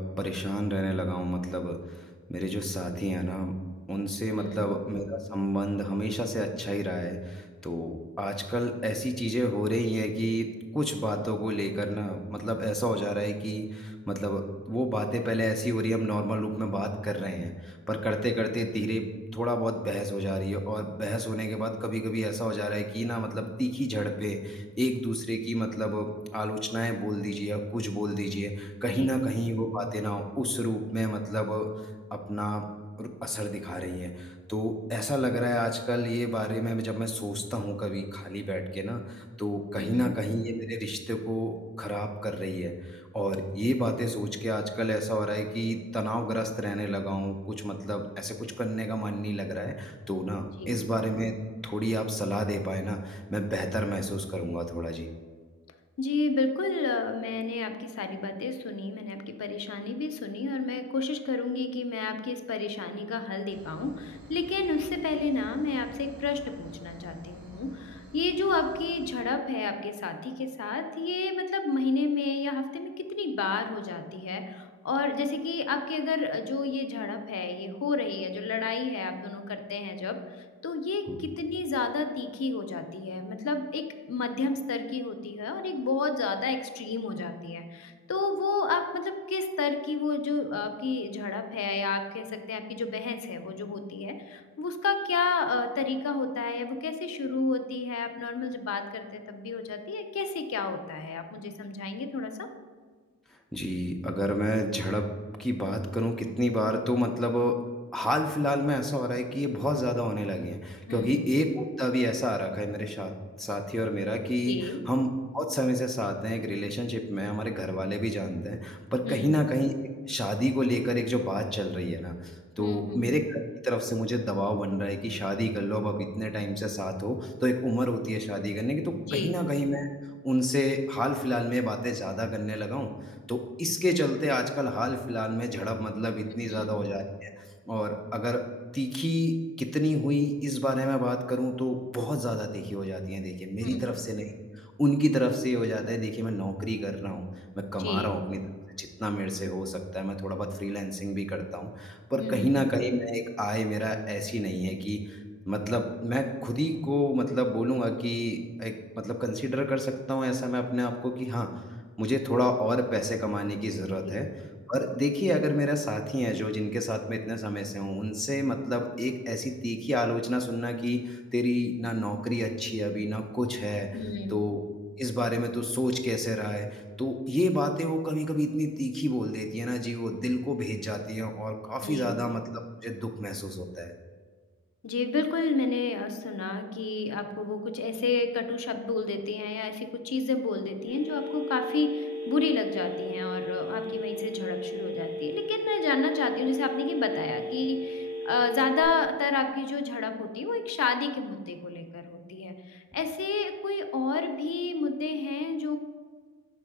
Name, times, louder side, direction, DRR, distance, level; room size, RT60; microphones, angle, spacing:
voice 1, 0.0-2.0 2.3-3.6 3.9-32.6 33.0-51.3 51.6-55.1 81.1-81.2 103.5-105.1 105.4-107.6 107.9-115.1 115.3-119.7 120.1-129.9 130.2-138.4 138.7-147.3 147.5-148.4 148.8-155.2 155.5-161.6 162.0-164.3 164.7-173.9 174.3-174.6 175.0-182.4 182.8-183.9, equal, ahead, 0 dB, 0.3 m, -30 dB
voice 2, 39.7-40.1 50.6-50.7 56.0-80.2 80.6-102.5 110.9-111.2 114.4-114.8 119.0-119.3 122.6-123.1 129.1-129.4 136.3-136.7 143.6-143.9 147.8-148.1 152.2-152.6 164.0-164.2 173.9-174.4 181.8-182.2 184.8-205.8, left 4 dB, 65° left, 8 dB, 0.4 m, -30 dB
sound 1, 63.5-69.2, equal, 75° right, 1.6 m, -49 dB
Telephone, 190.9-198.8, left 1 dB, 30° right, 1.4 m, -35 dB
5.3 x 4.2 x 4.7 m, 1.5 s
head